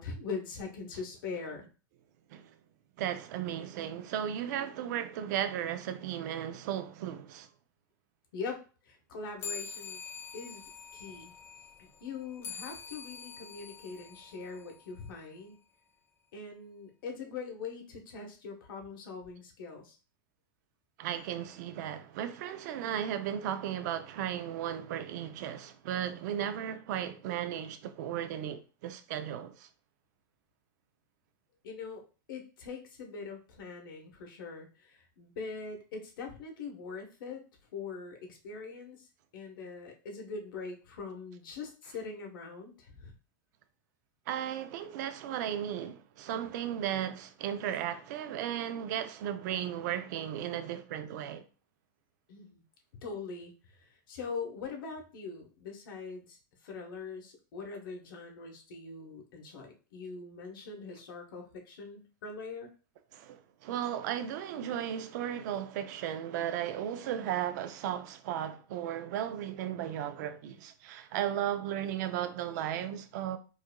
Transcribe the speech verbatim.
with seconds to spare. That's amazing. So you have to work together as a team and solve clues. Yep, collaboration is key. You have to really communicate and share what you find, and it's a great way to test your problem solving skills. I can see that. My friends and I have been talking about trying one for ages, but we never quite managed to coordinate the schedules. You know, it takes a bit of planning for sure, but it's definitely worth it for experience, and uh, it's a good break from just sitting around. I think that's what I need. Something that's interactive and gets the brain working in a different way. Totally. So, what about you? Besides thrillers, what other genres do you enjoy? You mentioned historical fiction earlier. Well, I do enjoy historical fiction, but I also have a soft spot for well written biographies. I love learning about the lives of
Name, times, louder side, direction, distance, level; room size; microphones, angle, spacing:
voice 1, 0.0-1.7 8.3-10.0 10.3-10.6 10.9-11.3 11.8-15.6 16.3-20.0 31.6-32.0 32.3-37.4 37.7-39.1 39.3-43.1 52.3-52.6 52.9-53.5 54.1-56.4 56.6-62.7, left 4 dB, 75° left, 1.1 m, -42 dB
voice 2, 3.0-7.5 21.0-29.7 44.3-51.5 63.1-73.4, right 10 dB, 55° right, 0.4 m, -35 dB
sound 1, 9.4-15.2, left 6 dB, 20° left, 0.4 m, -45 dB
4.6 x 2.5 x 2.2 m
supercardioid pair, 155°, 11 cm